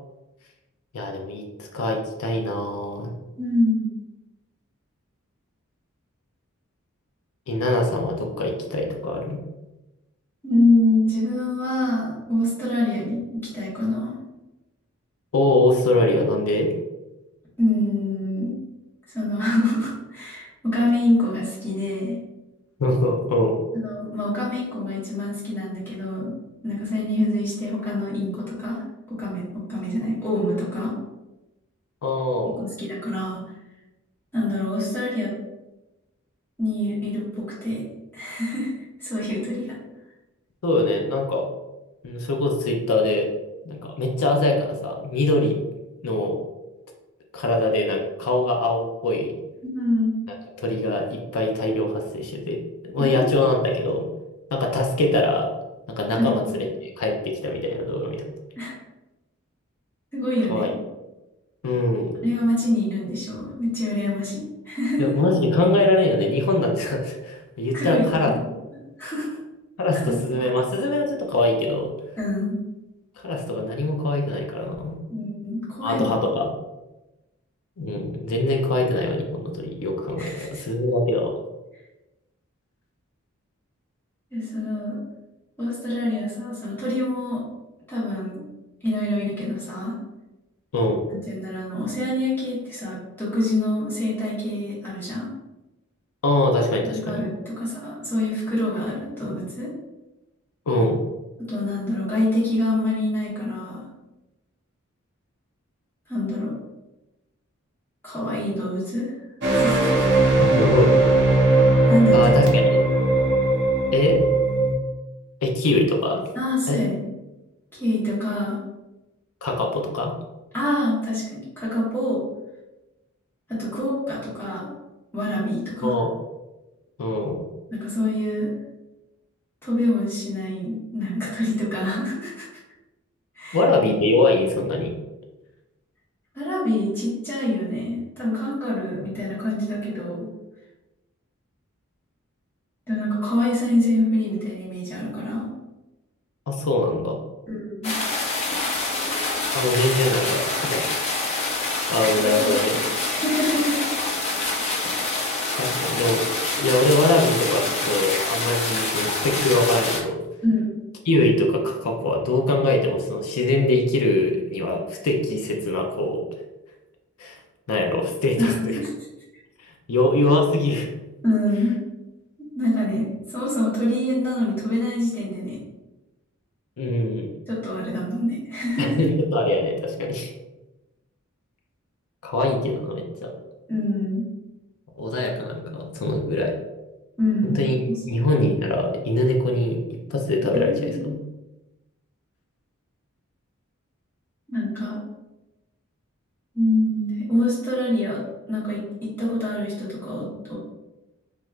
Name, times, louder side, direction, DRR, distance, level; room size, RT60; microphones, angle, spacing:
voice 1, 0.9-3.1 7.5-9.4 15.3-16.7 22.8-23.6 32.0-32.6 40.6-41.5 42.0-43.3 43.7-45.6 46.0-46.4 47.3-49.4 50.6-54.0 54.5-55.5 56.0-58.3 60.5-60.7 61.6-62.2 65.0-68.3 69.8-71.9 73.2-75.0 75.8-76.5 77.8-81.3 90.7-91.0 96.2-97.2 100.7-101.0 110.4-111.0 112.1-112.8 113.9-114.2 115.4-116.2 116.7-116.8 119.4-120.1 125.8-126.1 127.0-127.4 133.5-134.9 146.5-147.2 149.5-151.1 151.6-152.8 155.6-156.2 156.6-160.2 161.0-166.2 167.2-167.4 167.7-168.8 169.9-170.9 176.8-177.3 178.8-180.3 182.2-183.3 185.0-186.6 187.4-187.8 188.1-189.8 190.1-191.2, left 2 dB, 90° left, 2 dB, 0.5 m, -23 dB
voice 2, 3.4-3.9 10.4-14.1 17.6-18.6 19.1-22.2 23.8-26.3 26.6-28.8 29.1-30.9 32.6-33.4 34.3-35.3 36.6-37.8 38.1-38.7 39.0-39.7 49.6-50.2 53.0-53.2 56.2-56.5 58.6-58.7 60.1-60.7 62.2-65.0 67.7-68.3 69.0-69.3 70.0-70.2 70.6-70.7 72.2-72.6 75.1-76.1 80.2-80.6 84.3-85.0 85.6-87.4 87.9-88.4 88.8-89.9 91.1-95.3 96.8-99.7 101.5-103.8 106.1-106.5 108.0-109.1 109.5-110.2 111.9-112.3 116.3-117.0 117.8-118.6 120.5-122.2 123.5-124.7 125.1-125.9 127.7-128.5 129.6-132.5 133.4-133.6 136.3-140.3 142.9-145.5 147.5-147.9 152.2-153.8 160.4-160.8 168.4-168.9 171.2-171.8 172.4-173.1 173.3-175.6 177.5-179.0 183.7-184.3 187.2-187.6 188.1-188.2 190.5-190.8 194.5-195.0 196.5-198.2 198.5-200.5, left 1 dB, 10° left, -9 dB, 1.1 m, -25 dB
sound 1, 109.4-114.7, right 2 dB, 55° right, 0.7 m, -18 dB
sound 2, 147.8-160.0, left 2 dB, 30° left, 0.5 m, -26 dB
3.3 x 3.0 x 2.3 m, 1.0 s
head